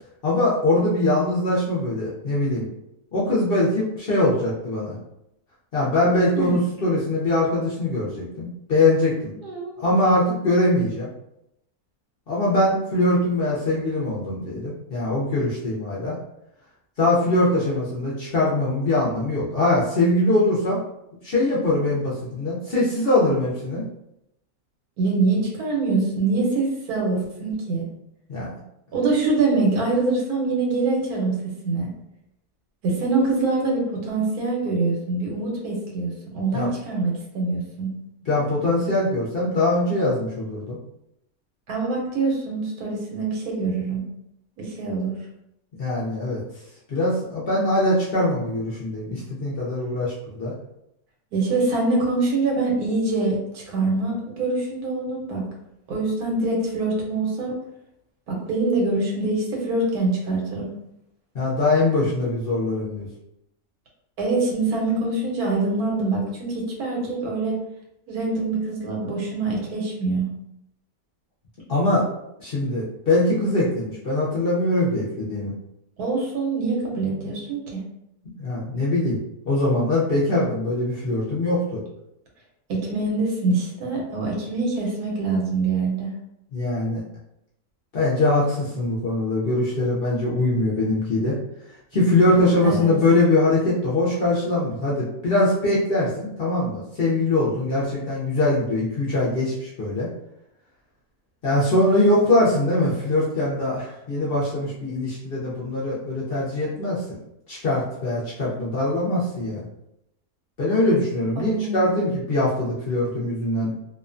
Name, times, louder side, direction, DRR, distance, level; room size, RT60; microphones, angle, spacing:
voice 1, 0.2-2.7 3.1-4.9 5.7-9.4 9.8-11.1 12.3-16.2 17.0-20.8 21.2-23.8 28.3-28.6 36.5-36.7 38.2-40.8 45.8-46.4 46.9-50.5 61.3-63.1 71.7-72.0 72.4-75.5 78.4-79.2 79.5-81.8 86.5-87.0 87.9-91.4 91.9-100.1 101.4-107.2 107.5-109.6 110.6-113.7, left 2 dB, 55° left, -7 dB, 0.7 m, -22 dB
voice 2, 9.4-9.8 25.0-27.8 28.9-31.9 32.8-37.9 41.7-44.1 44.6-45.2 51.3-55.4 55.9-57.5 58.3-60.7 64.2-67.6 68.1-70.3 76.0-77.8 82.7-86.1 92.6-92.9 111.3-111.8, right 3 dB, 90° right, -1 dB, 1.3 m, -24 dB
2.8 x 2.2 x 2.5 m, 0.81 s
omnidirectional pair, 1.6 m